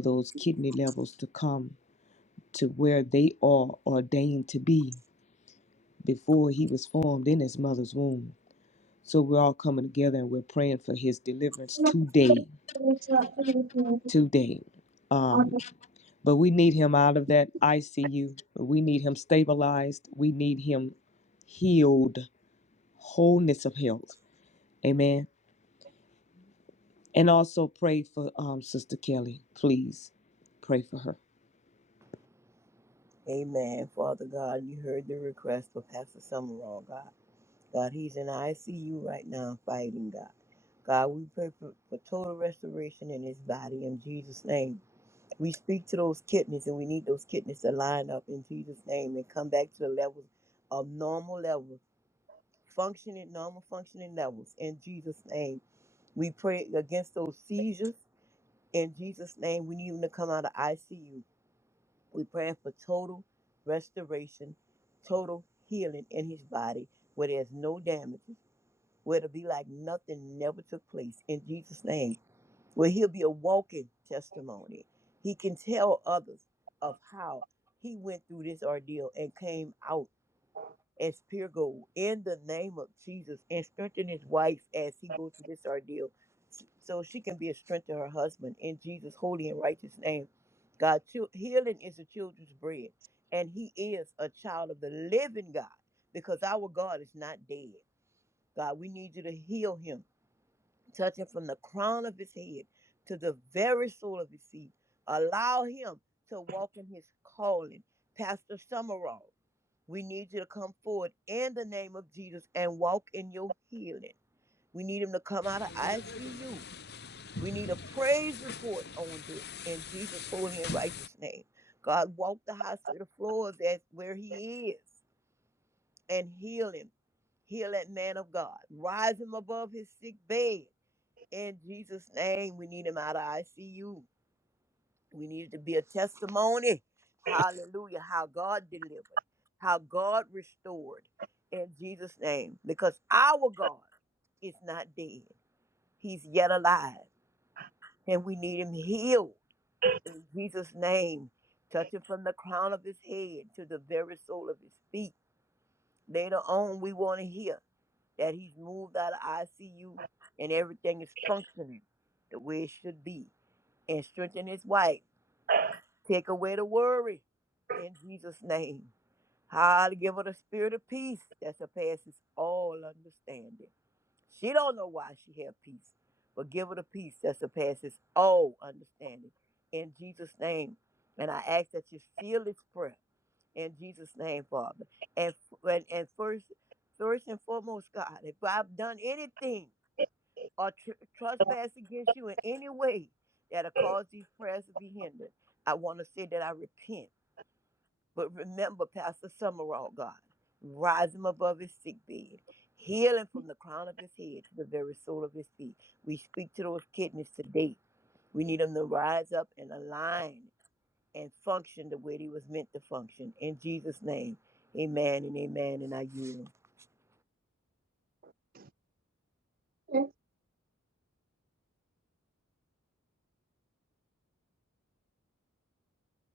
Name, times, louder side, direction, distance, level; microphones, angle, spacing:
voice 1, 0.0-1.7 2.5-5.0 6.0-8.3 9.1-12.4 13.4-13.5 14.1-14.6 15.1-15.7 16.2-20.9 21.5-22.3 23.0-24.0 24.8-25.3 27.1-30.1 30.6-31.1, left 2 dB, 30° left, 0.8 m, -26 dB
voice 2, 12.8-14.0 15.3-15.5 80.6-80.7 137.3-137.4 147.6-147.7 149.8-150.0 160.0-160.1 165.5-165.8 167.7-167.8 190.4-190.5 191.5-191.6 193.8-193.9 219.9-220.1, right 4 dB, 40° right, 0.7 m, -26 dB
voice 3, 33.3-36.1 36.3-37.1 37.7-40.3 40.9-41.7 42.1-44.8 45.4-50.1 50.7-51.8 52.8-55.6 56.2-57.9 58.7-61.2 62.1-62.6 62.9-63.2 63.7-64.5 65.0-65.4 65.7-66.9 67.2-68.2 69.1-70.6 70.9-72.2 72.8-74.8 75.2-76.4 76.8-77.4 77.8-80.1 81.0-86.1 86.9-90.3 90.8-92.3 92.6-92.9 93.3-95.7 96.2-97.7 98.6-100.0 100.9-102.6 103.1-104.3 104.5-104.7 105.1-106.0 106.3-107.0 107.4-107.8 108.2-109.2 109.9-114.1 114.7-116.6 117.4-120.9 121.2-121.4 121.8-124.8 126.1-126.9 127.5-130.6 131.3-134.0 135.1-136.8 137.2-139.0 139.6-141.0 141.5-143.8 144.4-145.2 146.0-147.0 147.8-149.3 150.1-151.3 151.7-154.5 154.9-155.1 156.1-157.6 158.2-160.0 160.4-161.8 162.3-163.3 163.9-165.0 166.1-167.2 167.8-168.8 169.5-172.0 172.4-172.9 173.3-173.6 174.4-175.8 176.4-177.9 178.2-179.3 179.7-180.7 181.2-181.8 182.2-182.9 183.6-184.7 185.2-185.3 185.6-186.4 187.0-189.6 190.6-190.7 191.2-193.0 193.5-195.3 195.7-197.1 198.2-199.1 199.4-200.1 200.6-202.3 202.8-205.7 206.1-207.7 208.3-210.4 211.1-212.7 212.9-214.4 214.7-216.5, right 1 dB, 15° right, 7.9 m, -33 dB
sound 1, 115.4-121.1, left 4 dB, 50° left, 4.1 m, -42 dB
head